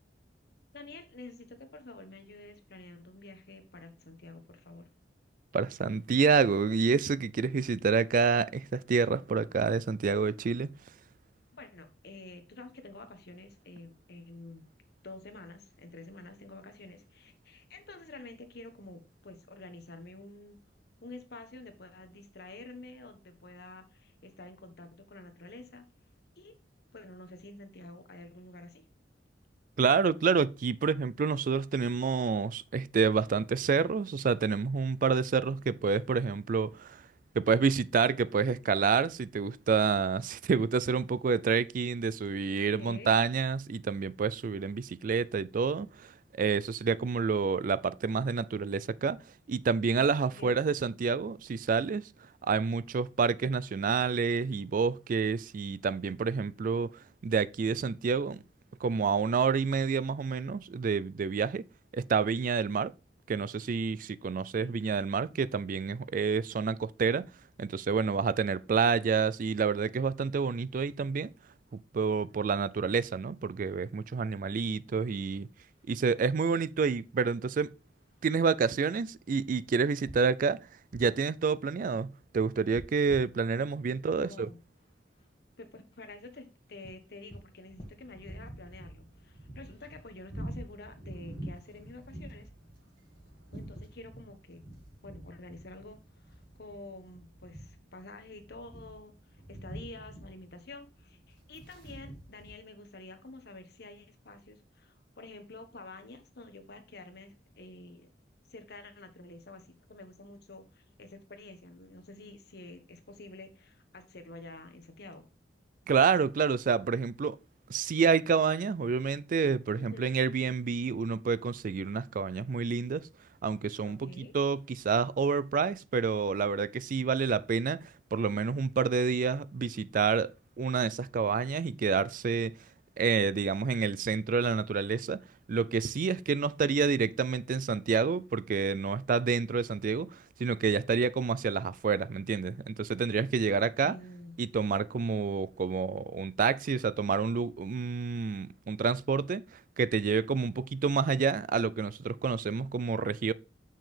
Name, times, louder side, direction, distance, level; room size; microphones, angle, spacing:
voice 1, 0.7-4.9 11.5-14.7 15.0-20.6 21.0-25.8 26.4-26.5 26.9-28.8 35.4-35.6 42.5-43.2 50.3-50.6 64.6-64.7 83.9-84.6 85.6-92.5 93.5-94.6 95.0-108.1 108.5-115.3 119.8-120.1 123.8-124.3 143.5-144.4, left 2 dB, 60° left, 1.2 m, -49 dB
voice 2, 5.5-10.7 29.8-37.0 37.3-46.1 46.4-49.2 49.5-52.1 52.4-56.9 57.2-58.4 58.8-61.6 61.9-62.9 63.3-67.3 67.6-71.3 71.9-75.5 75.9-77.7 78.2-80.6 80.9-84.5 115.9-117.4 117.7-123.0 123.4-130.3 130.6-132.5 133.0-135.2 135.5-144.0 144.4-149.4 149.8-153.3, right 5 dB, 50° right, 0.3 m, -28 dB
sound 1, 75.0-93.9, equal, 30° left, 1.8 m, -55 dB
sound 2, 87.7-102.5, right 1 dB, 75° right, 3.7 m, -47 dB
6.8 x 6.1 x 3.3 m
head